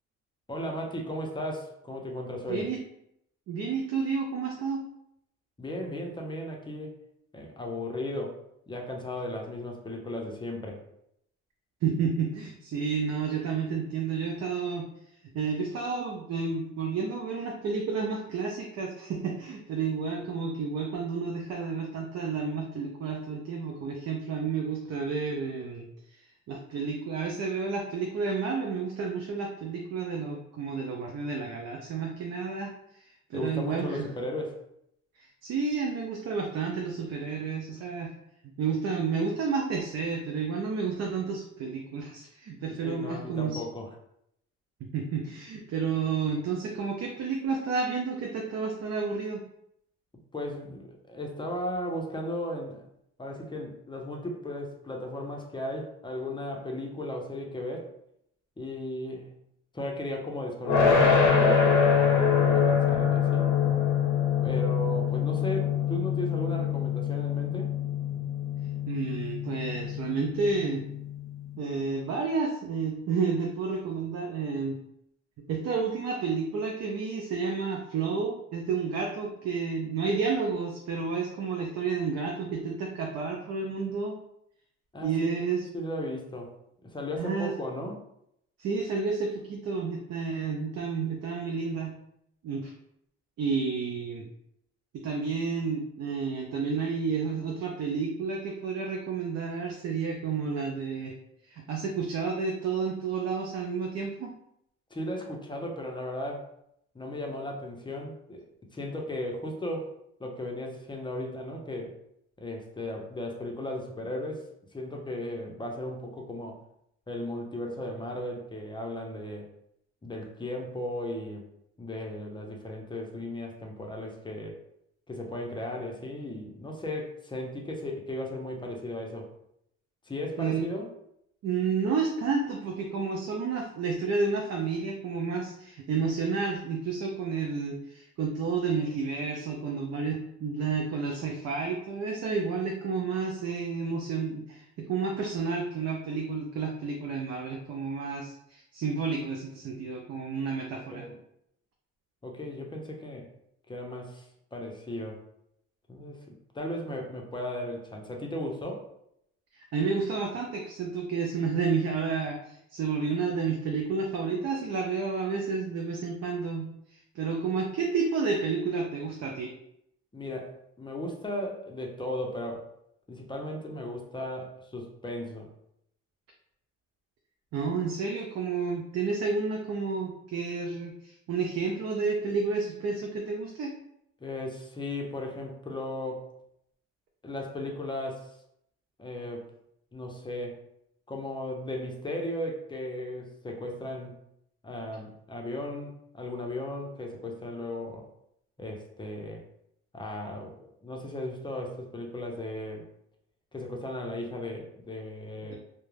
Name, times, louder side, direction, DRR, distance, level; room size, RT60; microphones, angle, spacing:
voice 1, 0.5-2.7 5.6-7.0 7.3-8.4 8.7-10.8 33.3-34.6 42.7-43.9 50.3-52.8 53.2-57.9 58.6-59.3 59.7-63.5 64.4-67.7 84.9-85.1 85.7-86.6 86.8-88.0 104.9-106.5 106.9-108.4 108.7-109.9 110.2-111.9 112.4-116.6 117.1-119.5 120.0-121.5 121.8-124.6 125.1-129.3 130.1-130.9 150.9-151.2 152.2-153.3 153.7-155.2 155.9-158.9 170.1-172.7 173.1-175.5 184.2-186.3 187.2-188.4 189.0-189.5 189.9-190.6 191.1-194.1 194.6-198.0 198.6-199.4 199.9-202.8 203.5-205.6, left 1 dB, 15° left, 1 dB, 0.5 m, -36 dB
voice 2, 2.5-2.8 3.5-4.8 11.8-14.9 15.3-25.9 26.5-32.7 33.3-34.1 35.2-38.1 38.6-43.6 44.9-49.4 68.9-70.8 71.6-74.8 75.5-84.1 85.0-85.7 87.2-87.5 88.6-92.0 92.4-92.7 93.4-94.3 94.9-101.1 101.5-104.3 130.4-130.7 131.4-151.1 159.6-166.7 167.2-169.5 177.5-183.7 205.5-205.6, right 5 dB, 55° right, 1 dB, 0.5 m, -31 dB
sound 1, 60.7-71.6, left 6 dB, 75° left, 0.6 m, -25 dB
2.2 x 2.1 x 3.1 m, 0.75 s
cardioid pair, 90°, 30 cm